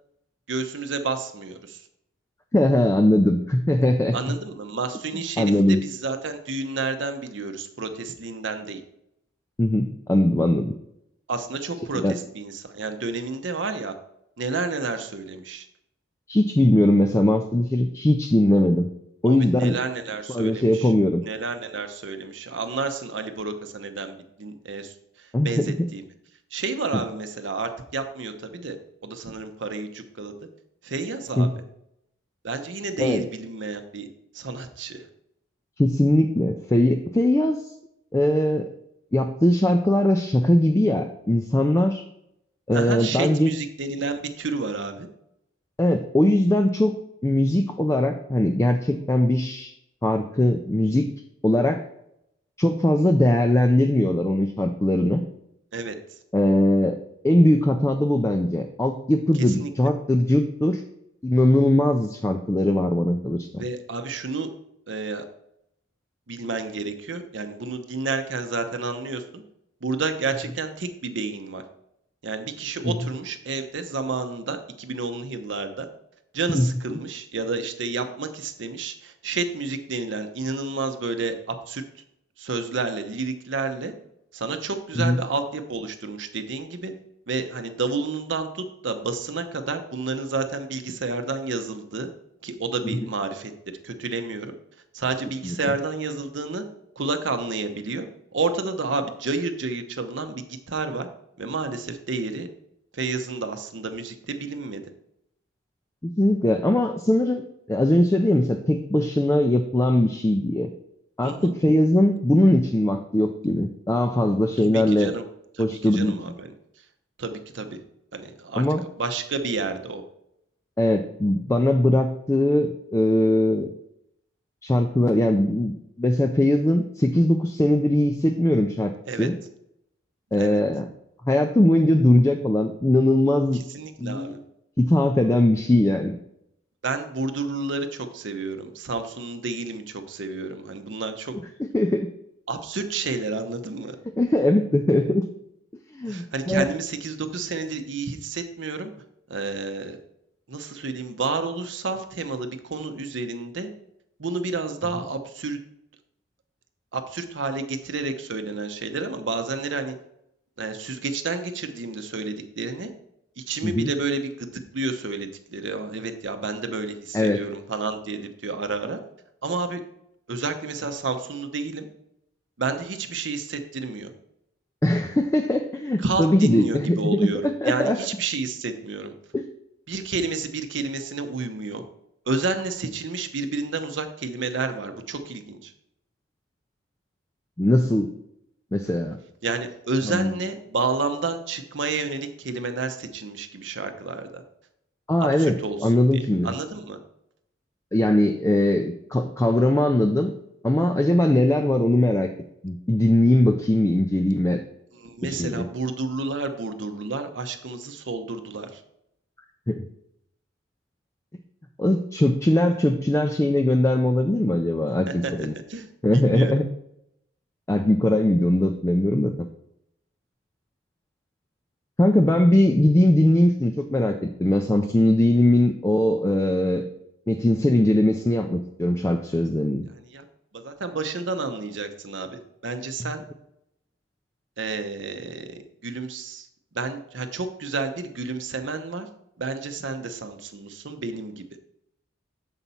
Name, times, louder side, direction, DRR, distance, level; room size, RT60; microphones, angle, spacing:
voice 1, 0.5-1.9 4.1-8.8 11.3-13.9 14.4-15.7 19.3-20.9 21.2-26.0 26.5-28.8 29.0-30.3 30.8-31.5 32.4-34.1 34.3-35.1 42.7-45.1 55.7-56.0 59.3-59.7 63.6-64.5 64.9-65.3 66.3-69.4 69.8-71.6 72.2-75.9 76.3-81.8 82.4-83.9 84.3-86.9 87.3-92.1 92.4-93.5 93.8-94.6 94.9-96.6 97.0-98.1 98.3-101.1 101.4-102.5 102.9-104.8 111.2-111.5 114.6-115.2 115.5-116.5 117.2-117.8 118.1-118.7 119.0-120.0 129.1-129.3 130.4-130.6 133.5-134.4 136.8-141.4 142.5-144.0 146.1-148.9 149.3-150.0 150.5-153.7 154.2-155.6 156.9-160.0 160.6-162.9 163.4-169.0 169.4-169.8 170.3-171.9 172.6-174.1 176.0-179.1 179.9-181.8 182.3-185.7 189.4-194.4 195.2-196.1 196.4-197.0 204.9-208.8 215.2-215.3 215.7-215.9 216.1-216.6 229.9-230.3 230.5-233.2 234.6-236.5 236.7-239.1 239.4-241.5, right 3 dB, 65° right, 8 dB, 0.7 m, -30 dB
voice 2, 2.5-4.2 5.4-5.8 9.6-10.7 11.9-12.1 16.3-18.9 19.2-19.8 20.3-21.2 25.3-25.8 31.4-31.5 33.0-33.2 35.8-37.6 38.1-38.7 39.1-42.0 42.7-43.5 45.8-47.0 47.2-49.7 50.0-51.1 51.4-51.8 52.6-55.2 56.3-57.0 57.2-60.8 61.2-63.6 72.8-73.0 76.5-76.6 85.0-85.2 92.8-93.0 95.4-95.5 106.0-107.4 107.7-110.7 111.2-115.1 115.6-116.1 118.6-118.8 120.8-123.7 124.6-128.9 129.2-129.4 130.3-130.9 131.3-133.6 134.0-134.3 134.8-136.2 141.7-142.1 144.2-145.2 145.9-146.6 163.6-163.9 167.1-167.4 174.8-177.3 177.6-178.0 179.3-179.4 187.6-188.1 188.7-189.2 190.1-190.3 195.1-195.6 195.8-196.5 197.9-200.3 200.6-202.3 202.6-204.6 205.2-205.6 209.7-209.8 211.8-215.1 215.4-215.5 216.0-216.7 217.7-219.5 222.0-226.8 227.3-229.8, left 1 dB, 15° left, 4 dB, 0.4 m, -20 dB
7.2 x 4.1 x 5.5 m, 0.77 s
head